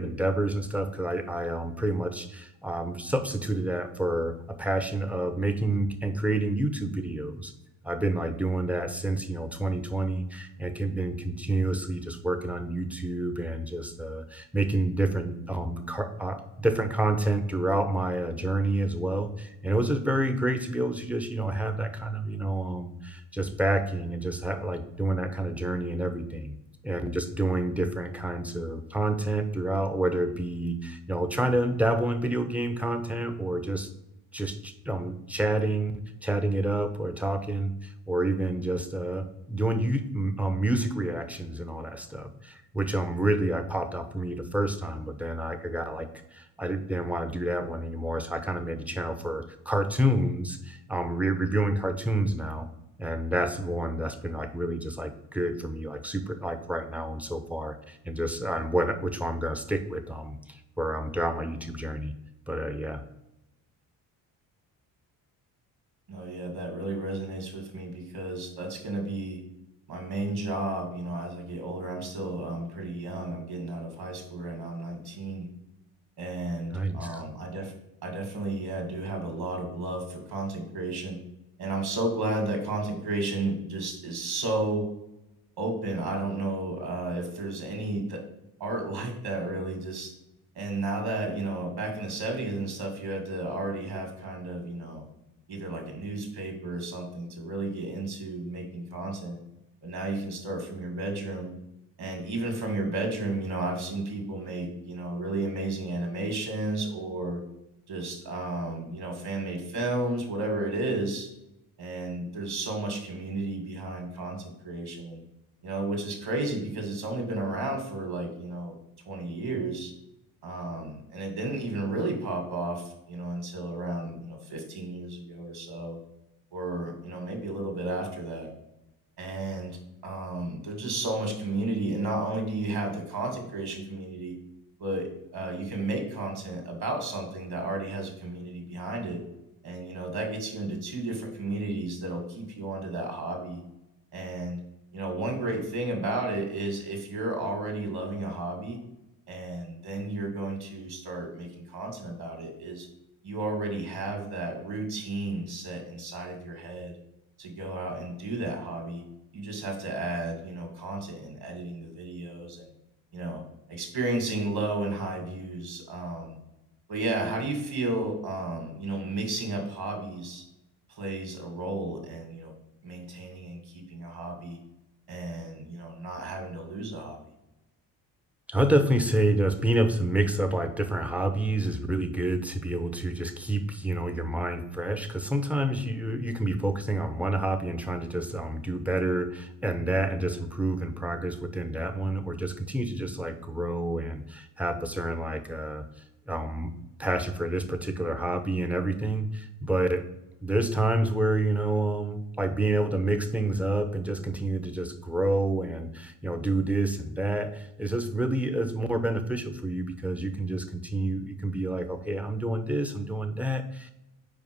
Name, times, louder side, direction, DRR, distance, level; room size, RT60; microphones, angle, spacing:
voice 1, 0.0-7.5 7.8-26.6 26.8-33.9 34.3-35.9 36.2-52.7 53.0-62.1 62.5-63.0 76.7-77.2 178.5-195.9 196.3-196.7 197.0-200.0 200.4-213.9, right 1 dB, 5° right, 7 dB, 0.8 m, -28 dB
voice 2, 66.1-69.4 69.9-75.5 76.2-77.7 78.0-81.2 81.6-84.9 85.6-88.2 88.6-90.1 90.6-95.1 95.5-99.4 99.8-101.5 102.0-107.4 107.9-111.3 111.8-115.2 115.6-118.8 119.1-119.9 120.4-126.0 126.5-128.5 129.2-134.3 134.8-139.2 139.6-143.6 144.1-144.6 144.9-148.8 149.3-152.9 153.2-156.9 157.4-159.0 159.3-162.7 163.1-163.4 163.7-166.4 166.9-170.4 170.9-172.5 172.8-174.6 175.1-177.2, right 2 dB, 50° right, 2 dB, 2.1 m, -33 dB
5.2 x 4.6 x 4.6 m, 0.87 s
hypercardioid pair, 55°, 47 cm